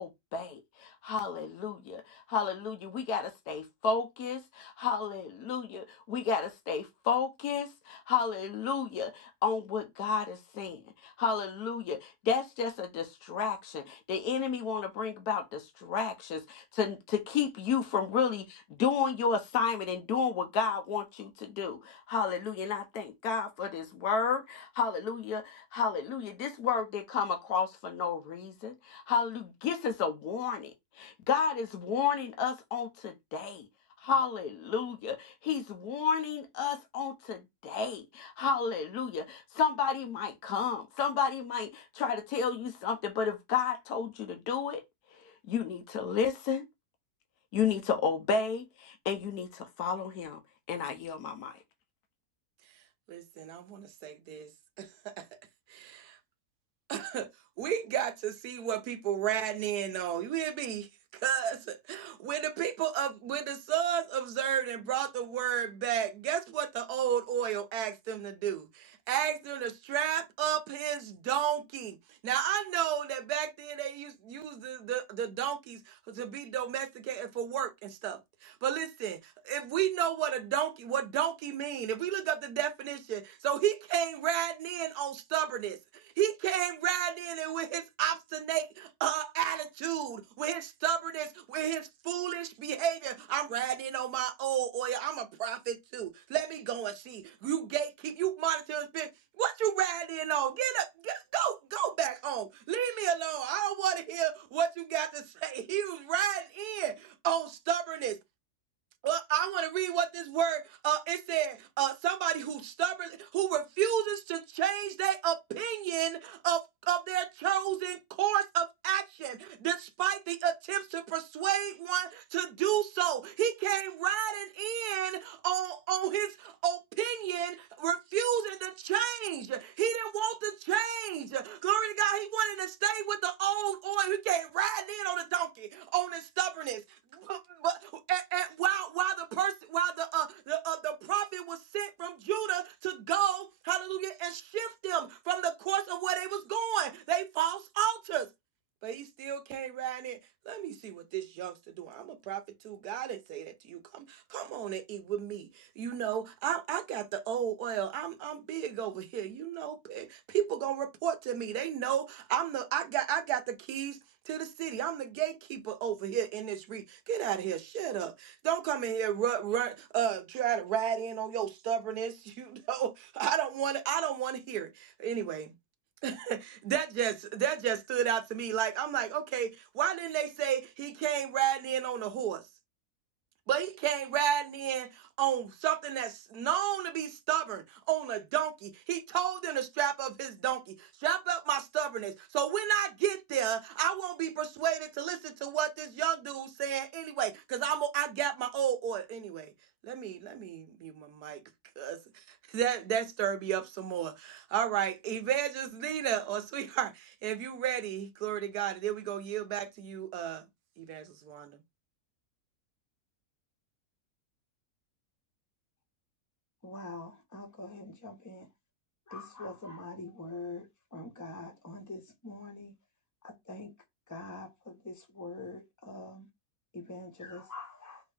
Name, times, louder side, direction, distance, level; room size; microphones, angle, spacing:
voice 1, 0.0-33.7 34.0-44.8 45.2-46.7 47.5-50.4 50.7-51.5, left 6 dB, 80° left, 1.3 m, -32 dB
voice 2, 53.1-54.5 54.8-55.3 55.7-56.2 56.9-57.3 57.6-72.0 72.2-85.8 86.2-99.1 99.4-108.2 109.0-136.8 137.1-148.3 148.8-150.2 150.5-164.0 164.3-175.5 176.0-182.4 183.5-199.5 199.8-201.4 201.8-210.4 210.8-211.5, right 10 dB, 90° right, 1.2 m, -32 dB
voice 3, 216.6-218.4 219.1-220.6 220.9-222.7 223.5-223.7 224.1-224.5 224.8-226.3 226.7-228.0, left 2 dB, 15° left, 0.8 m, -43 dB
4.6 x 2.8 x 3.4 m
omnidirectional pair, 1.6 m